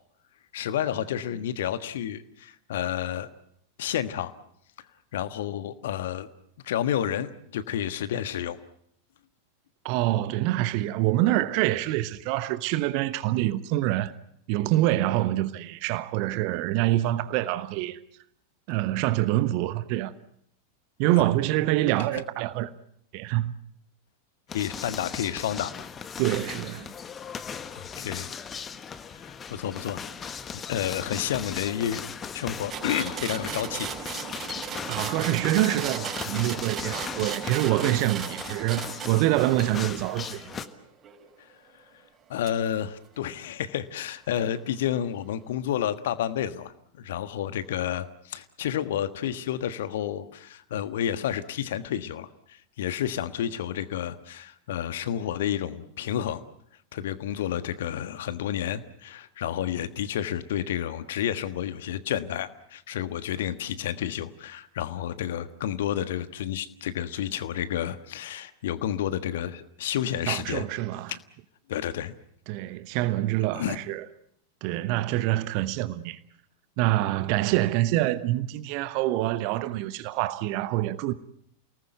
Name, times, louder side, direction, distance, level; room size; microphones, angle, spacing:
voice 1, 0.5-3.3 3.8-4.3 5.1-6.3 6.6-8.6 21.1-21.2 22.1-22.2 24.5-25.7 27.4-28.3 29.1-30.4 30.7-32.0 32.3-33.9 42.3-56.4 56.9-70.7 71.1-71.2 71.7-72.1 73.5-73.8, left 10 dB, 55° left, 1.4 m, -30 dB
voice 2, 9.8-14.1 14.5-18.0 18.7-20.1 21.0-22.7 23.1-23.5 26.2-26.9 34.9-40.6 70.3-71.1 72.5-74.1 74.6-76.2 76.8-81.1, right 15 dB, 45° right, 1.0 m, -26 dB
sound 1, 24.5-40.7, left 6 dB, 20° left, 1.4 m, -38 dB
sound 2, 32.7-41.3 42.5-42.6, right 7 dB, 30° right, 5.2 m, -37 dB
29.0 x 19.0 x 7.9 m
figure-of-eight pair, 90°, 0 cm